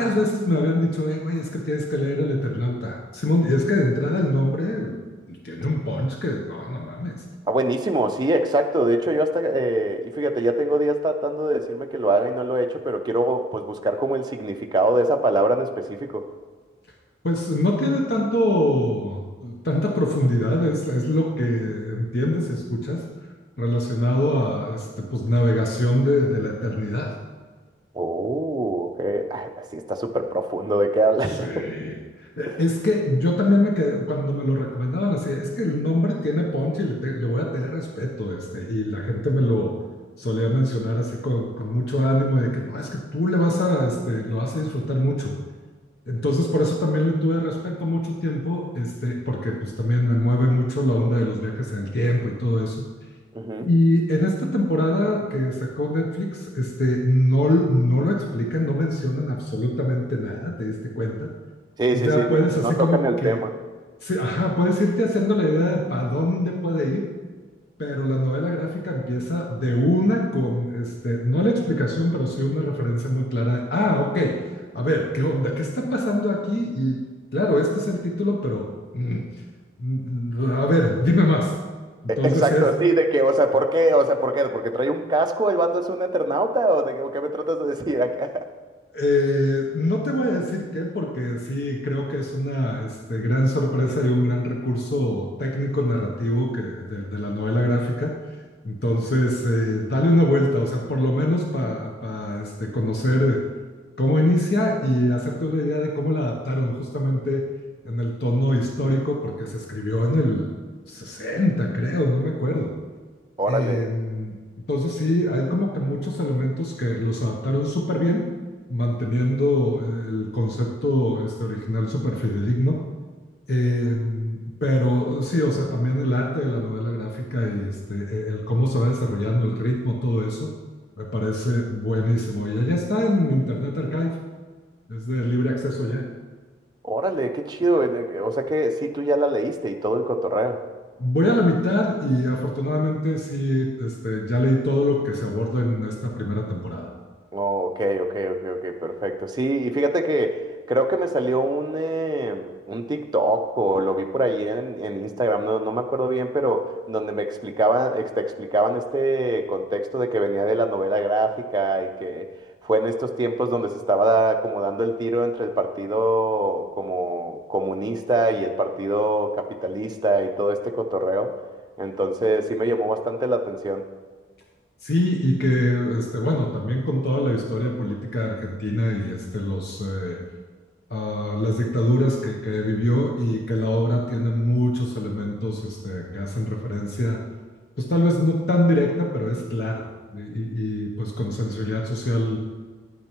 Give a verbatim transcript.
Muchas veces me habían dicho, güey, es que tienes que leer El Eternauta. Simón, y es que de entrada el nombre tiene un punch que no, no mames. Ah, buenísimo, sí, exacto. De hecho, yo hasta, eh, y fíjate, ya tengo días tratando de decirme que lo haga y no lo he hecho, pero quiero pues buscar como el significado de esa palabra en específico. Pues no tiene tanto, tanta profundidad, es, es lo que entiendes, escuchas, relacionado a este, pues, navegación de, de la eternidad. Oh, okay. Ay, sí, está súper profundo. ¿De qué hablas? Sí. Es que yo también me quedé, cuando me lo recomendaban, así, es que el nombre tiene punch y le, le voy a tener respeto, este, y la gente me lo solía mencionar así con, con mucho ánimo, de que no, es que tú le vas a, este, lo vas a disfrutar mucho. Entonces por eso también le tuve respeto mucho tiempo, este, porque pues también me mueve mucho la onda de los viajes en el tiempo y todo eso. Uh-huh. Y en esta temporada que sacó Netflix, este, no, no lo explican, no mencionan absolutamente nada, ¿te diste cuenta? Sí, sí, ya sí, puedes, no así tocan el que, tema. Sí, ajá, puedes irte haciendo la idea de para dónde puede ir, pero la novela gráfica empieza de una con, este, no la explicación, pero sí una referencia muy clara de, ah, ok, a ver, ¿qué onda? ¿Qué está pasando aquí? Y claro, este es el título, pero, mm, a ver, dime más. Entonces, exacto, es... sí, de que, o sea, ¿por qué? O sea, ¿por qué? ¿Porque trae un casco, el vato es un eternauta? ¿O de qué me tratas de decir acá? Eh, no te voy a decir qué, porque sí creo que es una este, gran sorpresa y un gran recurso técnico narrativo que, de, de la novela gráfica. Entonces, eh, dale una vuelta, o sea, por lo menos para pa, este, conocer cómo inicia y hacerte una idea de cómo la adaptaron justamente en el tono histórico, porque se escribió en el sesenta, creo, no me acuerdo. Órale. Eh, entonces sí, hay como que muchos elementos que los adaptaron súper bien, manteniendo el concepto este, original súper fidedigno. Eh, pero sí, o sea, también el arte de la novela gráfica y este, el cómo se va desarrollando, el ritmo, todo eso, me parece buenísimo. Y ya está en Internet Archive, es de libre acceso ya. Órale, qué chido. O sea que sí, tú ya la leíste y todo el cotorreo. Voy a la mitad y afortunadamente sí, este, ya leí todo lo que se aborda en esta primera temporada. Oh, ok, ok, ok, ok, perfecto. Sí, y fíjate que creo que me salió un, eh, un TikTok o lo vi por ahí en, en Instagram, no, no me acuerdo bien, pero donde me explicaban, te explicaban este contexto de que venía de la novela gráfica y que fue en estos tiempos donde se estaba como dando el tiro entre el partido como comunista y el partido capitalista y todo este cotorreo. Entonces sí me llamó bastante la atención. Sí, y que, este, bueno, también con toda la historia política argentina y este, los, eh, uh, las dictaduras que, que vivió, y que la obra tiene muchos elementos este, que hacen referencia, pues tal vez no tan directa, pero es clara, y, y, y pues con sensibilidad social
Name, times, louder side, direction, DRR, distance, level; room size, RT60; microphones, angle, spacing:
voice 1, 0.0-5.0 5.3-7.2 17.2-23.0 23.6-27.1 31.4-39.7 40.2-45.3 46.1-52.8 53.6-61.3 61.9-63.4 64.0-67.1 67.8-77.0 77.3-79.2 79.8-81.5 82.2-82.7 88.9-98.2 98.6-103.5 104.0-107.5 107.8-110.5 110.9-112.7 113.5-114.4 114.7-118.2 118.7-122.8 123.5-130.5 131.0-134.2 134.9-136.0 141.0-146.9 174.8-180.2 180.9-187.2 187.8-189.8 190.1-192.4, left 1 dB, 55° left, 0 dB, 0.8 m, -23 dB
voice 2, 7.5-16.2 27.9-31.5 32.4-32.5 53.3-53.7 61.8-63.5 82.1-88.4 113.4-113.8 136.8-140.6 147.3-150.4 150.7-162.2 162.6-171.3 171.8-173.9, right 1 dB, 20° right, 4 dB, 0.5 m, -23 dB
9.5 x 8.7 x 3.0 m, 1.4 s
head